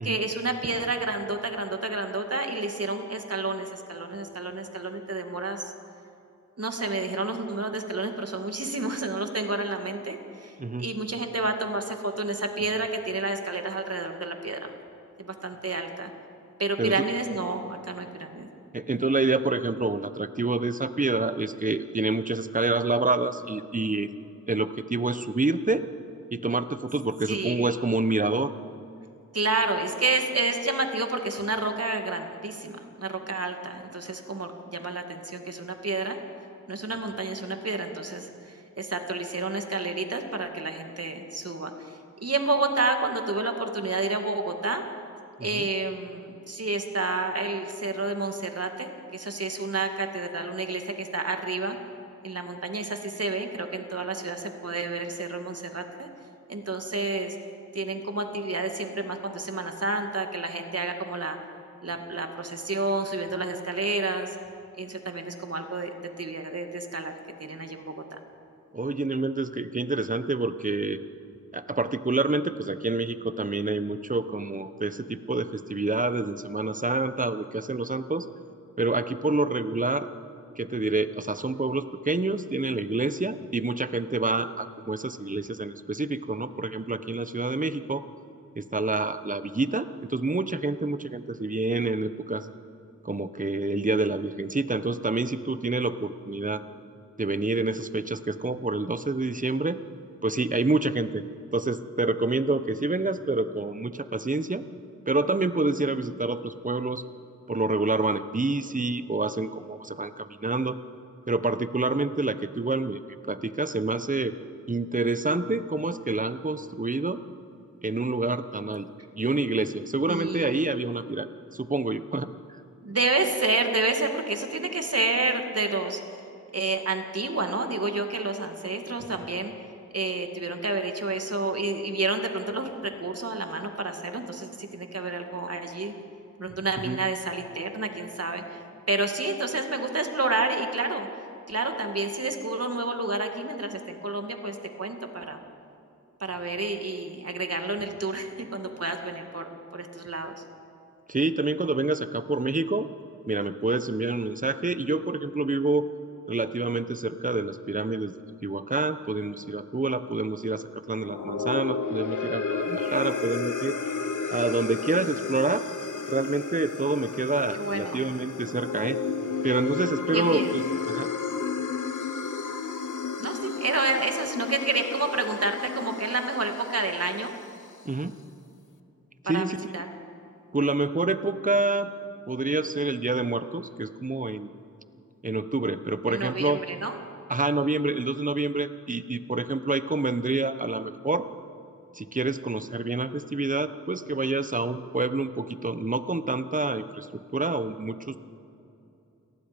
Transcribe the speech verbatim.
Ujú. que es una piedra grandota, grandota, grandota, y le hicieron escalones, escalones, escalones, escalones, te demoras, no sé, me dijeron los números de escalones, pero son muchísimos, no los tengo ahora en la mente, Ujú. y mucha gente va a tomarse foto en esa piedra que tiene las escaleras alrededor de la piedra, es bastante alta, pero Pero tú pirámides no, acá no hay pirámides. E entonces, la idea, por ejemplo, o el atractivo de esa piedra es que tiene muchas escaleras labradas y y el objetivo es subirte y tomarte fotos, porque supongo es Sí. como un mirador. Claro, es que es es llamativo porque es una roca grandísima, una roca alta, entonces, como llama la atención que es una piedra, no es una montaña, es una piedra, entonces, exacto, le hicieron escaleritas para que la gente suba. Y en Bogotá, cuando tuve la oportunidad de ir a Bogotá, Ujú. em, sí está el Cerro de Monserrate, que eso sí es una catedral, una iglesia que está arriba en la montaña, esa sí se ve, creo que en toda la ciudad se puede ver el Cerro de Monserrate. Entonces, tienen como actividades siempre más cuando es Semana Santa, que la gente haga como la la la procesión, subiendo las escaleras, eso también es como algo de de actividad de de escalar que tienen allí en Bogotá. Oye, no inventes, qué qué interesante, porque, a particularmente, pues, aquí en México también hay mucho como de ese tipo de festividades de Semana Santa, o de que hacen los santos, pero aquí por lo regular, ¿qué te diré? O sea, son pueblos pequeños, tienen la iglesia y mucha gente va a como esas iglesias en específico, ¿no? Por ejemplo, aquí en la Ciudad de México está la la Villita, entonces mucha gente mucha gente así viene en épocas como que el día de la Virgencita, entonces, también si tú tienes la oportunidad de venir en esas fechas, que es como por el doce de diciembre, pues sí, hay mucha gente. Entonces, te recomiendo que sí vengas, pero con mucha paciencia, pero también puedes ir a visitar otros pueblos, por lo regular van en bici o hacen como se van caminando, pero particularmente la que tú igual me me platicas, se me hace interesante cómo es que la han construido en un lugar tan alto, y una iglesia. Seguramente Sí. ahí había una pirámide, supongo yo. Debe ser, debe ser, porque eso tiene que ser de los eh, antigua, ¿no? Digo yo que los ancestros también, eh, tuvieron que haber hecho eso y y vieron de pronto los recursos a la mano para hacerlo, entonces, sí tiene que haber algo allí, de pronto una mina Ujú. de sal eterna, quién sabe. Pero sí, entonces, me gusta explorar y claro, claro, también si descubro un nuevo lugar aquí mientras esté en Colombia, pues, te cuento para para ver y y agregarlo en el tour cuando puedas venir por por estos lados. Sí, también cuando vengas acá por México, mira, me puedes enviar un mensaje, y yo, por ejemplo, vivo relativamente cerca de las pirámides de Teotihuacán, podemos ir a Tula, podemos ir a Zacatlán de las Manzanas, podemos ir a Guadalajara, podemos ir a donde quieras explorar, realmente todo me Qué queda bueno. relativamente cerca, ¿eh? Pero entonces Qué espero, pues bien. ajá. No, sí, pero era eso, sino que quería como preguntarte como qué es la mejor época del año Ujú. para Sí, sí, sí. visitar. Pues, la mejor época podría ser el Día de Muertos, que es como en en octubre, pero, por En noviembre, ejemplo ¿no? ajá, en noviembre, el dos de noviembre, y y, por ejemplo, ahí convendría, a la mejor, si quieres conocer bien la festividad, pues, que vayas a un pueblo un poquito, no con tanta infraestructura o muchos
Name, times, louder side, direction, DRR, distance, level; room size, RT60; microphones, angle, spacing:
voice 1, 0.0-5.7 6.6-14.7 15.2-16.1 16.6-18.5 27.3-27.7 29.3-36.2 36.7-44.8 45.4-51.8 52.2-56.1 56.5-57.4 57.7-61.4 61.8-64.3 64.8-65.9 66.2-67.1 67.4-68.2 120.1-120.5 122.8-126.0 126.5-129.5 129.9-135.9 136.4-141.1 141.5-145.4 146.2-150.4 167.5-168.0 170.1-170.5 173.2-177.3 179.3-179.5 179.7-179.9 186.1-187.0, right 3 dB, 55° right, 5 dB, 2.3 m, -29 dB
voice 2, 18.7-25.9 26.3-28.5 45.4-45.7 68.7-71.0 71.5-78.3 78.8-80.1 80.6-88.0 88.6-92.5 93.0-96.6 97.2-99.8 100.2-101.2 101.5-104.6 105.1-107.0 107.5-110.8 111.3-113.0 113.3-114.3 114.7-117.2 117.8-118.9 119.2-122.6 136.8-137.0 151.1-152.9 153.3-155.9 156.3-158.1 158.4-163.8 164.3-165.6 166.1-169.0 169.4-171.1 177.8-178.2 179.2-179.8 180.5-181.9 182.3-184.5 185.2-186.6 187.3-191.3 191.9-197.1 197.3-198.2, right 2 dB, 25° right, 12 dB, 1.0 m, -27 dB
sound 1, 161.0-177.4, left 5 dB, 90° left, 1.1 m, -32 dB
28.5 x 18.5 x 5.3 m, 2.8 s
wide cardioid pair, 55°, 30 cm